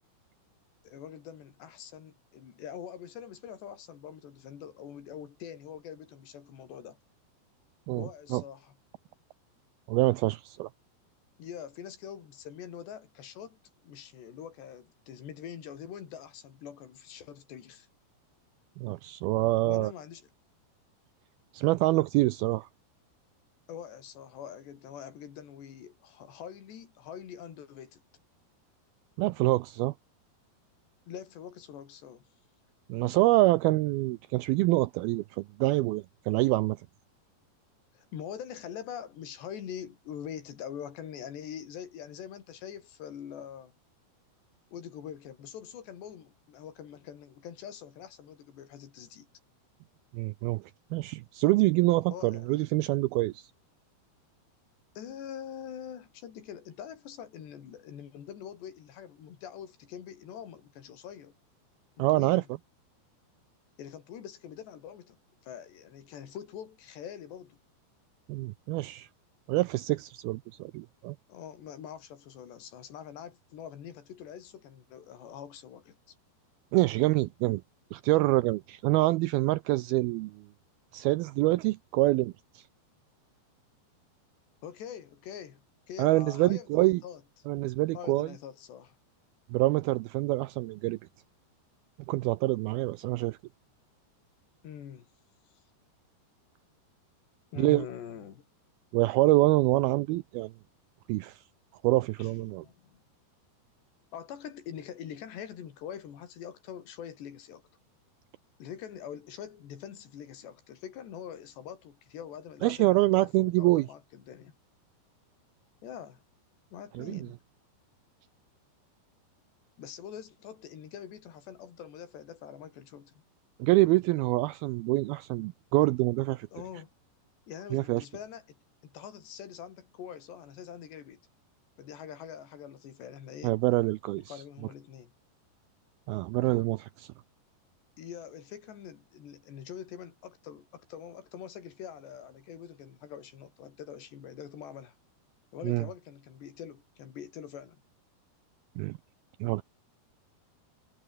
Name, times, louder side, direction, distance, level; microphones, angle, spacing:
voice 1, 0.8-7.0 8.0-8.7 11.4-17.9 19.6-20.2 23.7-28.0 31.1-32.3 37.9-43.7 44.7-49.3 52.1-52.5 55.0-61.3 62.0-62.5 63.8-65.2 65.4-67.6 71.3-76.2 84.6-87.2 87.9-89.0 94.6-95.1 97.5-98.5 102.2-103.0 104.1-107.6 108.6-114.6 115.8-116.2 116.7-117.4 119.8-123.2 126.5-126.9 127.5-128.6 128.8-131.2 131.8-133.6 134.3-135.1 138.0-144.9 145.5-147.8, left 9 dB, 75° left, 5.2 m, -44 dB
voice 2, 7.9-8.4 9.9-10.7 18.8-19.9 21.5-22.7 29.2-29.9 32.9-36.8 50.1-50.6 50.9-53.5 62.0-62.4 68.3-69.1 69.5-71.2 76.7-77.6 77.9-80.4 80.9-82.6 86.0-87.0 87.5-88.3 89.5-91.0 92.1-93.4 97.6-97.9 98.9-100.5 101.1-101.4 101.8-102.7 112.6-113.9 117.0-117.2 123.6-126.5 127.7-128.0 133.4-134.3 136.1-137.1 145.6-145.8 148.8-149.0 149.4-149.6, right 19 dB, 85° right, 2.2 m, -26 dB
omnidirectional pair, 4.9 m